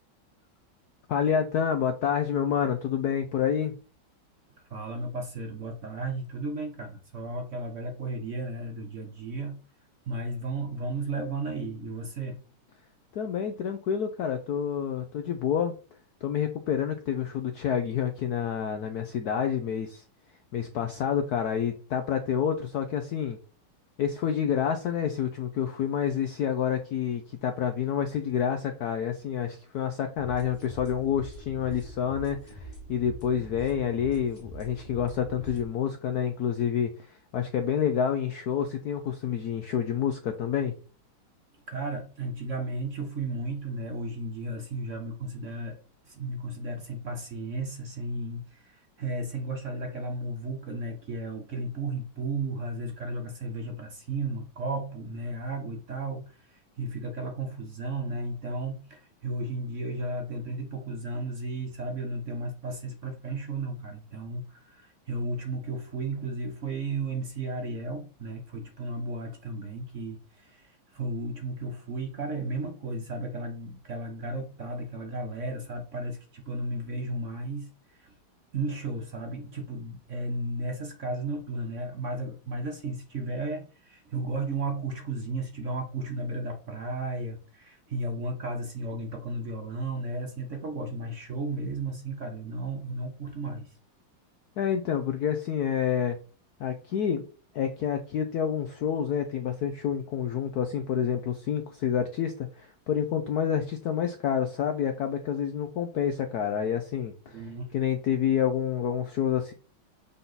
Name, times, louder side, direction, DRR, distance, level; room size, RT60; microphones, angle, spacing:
voice 1, 1.1-3.7 13.1-15.8 16.2-20.0 20.5-23.4 24.0-40.7 94.6-96.2 96.6-97.2 97.5-107.4 107.7-109.5, left 8 dB, 75° left, 6 dB, 0.9 m, -28 dB
voice 2, 4.7-9.6 10.1-12.4 41.7-45.8 46.1-78.1 78.5-93.7 107.3-107.7, right 2 dB, 45° right, 4 dB, 1.1 m, -34 dB
sound 1, 30.2-35.6, right 1 dB, 15° left, 1.8 m, -44 dB
6.9 x 3.7 x 3.9 m, 0.37 s
omnidirectional pair, 2.2 m